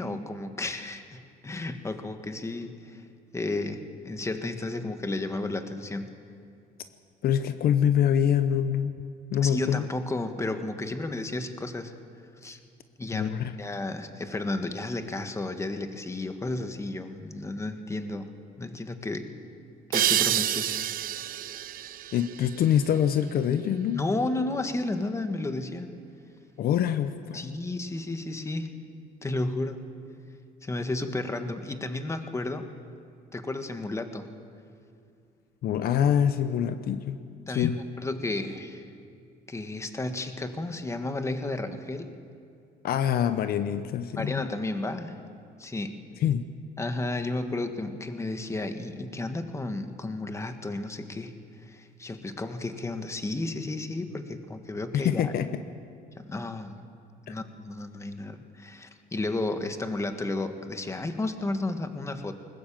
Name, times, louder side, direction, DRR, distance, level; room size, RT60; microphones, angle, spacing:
voice 1, 0.0-3.0 3.3-6.2 9.4-11.9 12.4-12.6 13.0-13.3 13.6-18.3 18.6-19.4 19.9-20.8 23.9-25.9 27.3-28.8 29.2-29.9 30.6-32.7 33.3-34.3 37.5-38.9 39.5-42.2 44.1-45.2 45.6-46.1 46.8-51.3 51.6-55.3 56.2-56.7 57.3-62.4, left 2 dB, 15° left, 8 dB, 1.5 m, -33 dB
voice 2, 7.2-9.9 13.1-13.5 22.1-24.1 26.6-27.4 35.6-37.2 37.5-37.8 42.8-44.4 46.2-46.4 54.9-55.6 57.3-57.4, left 9 dB, 65° left, 10 dB, 0.8 m, -25 dB
sound 1, 19.9-23.3, right 11 dB, 55° right, 0.8 m, -29 dB
21.0 x 20.0 x 7.4 m, 2.4 s
cardioid pair, 110°, 17 cm